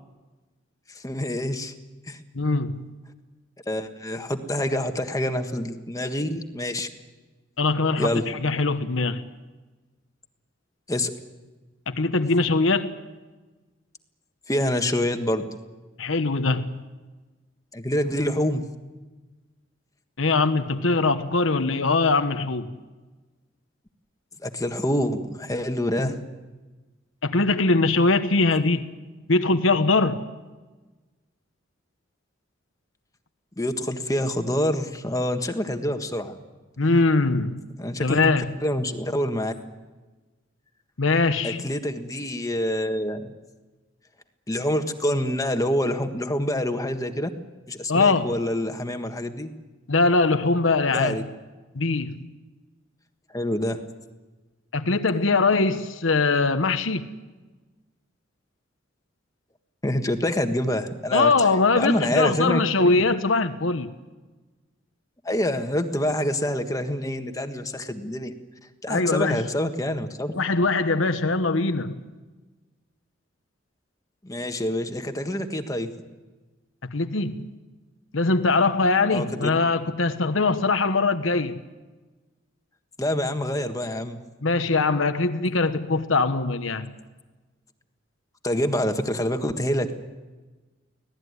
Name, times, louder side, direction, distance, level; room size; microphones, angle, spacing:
voice 1, 0.9-1.7 2.1-2.2 3.7-6.9 8.0-8.2 10.9-11.1 14.5-15.5 17.7-18.6 24.4-26.2 33.6-36.4 37.8-38.2 38.6-39.5 41.4-43.3 44.5-47.3 47.7-49.5 50.9-51.2 53.3-53.8 59.8-61.5 61.7-62.9 65.2-68.3 68.8-70.3 74.2-75.9 79.1-79.5 83.0-84.2 88.4-89.9, left 1 dB, 20° left, 1.6 m, -26 dB
voice 2, 2.3-2.9 7.6-9.2 11.9-13.0 16.0-16.8 20.2-22.7 26.0-26.2 27.2-28.8 29.3-30.2 36.8-37.6 38.0-38.5 41.0-41.7 47.9-48.4 49.9-51.2 51.7-52.3 54.7-57.0 61.1-63.9 68.9-69.4 70.3-72.0 76.8-77.5 78.1-81.6 84.4-86.9, left 3 dB, 90° left, 1.2 m, -22 dB
25.5 x 17.5 x 9.7 m
head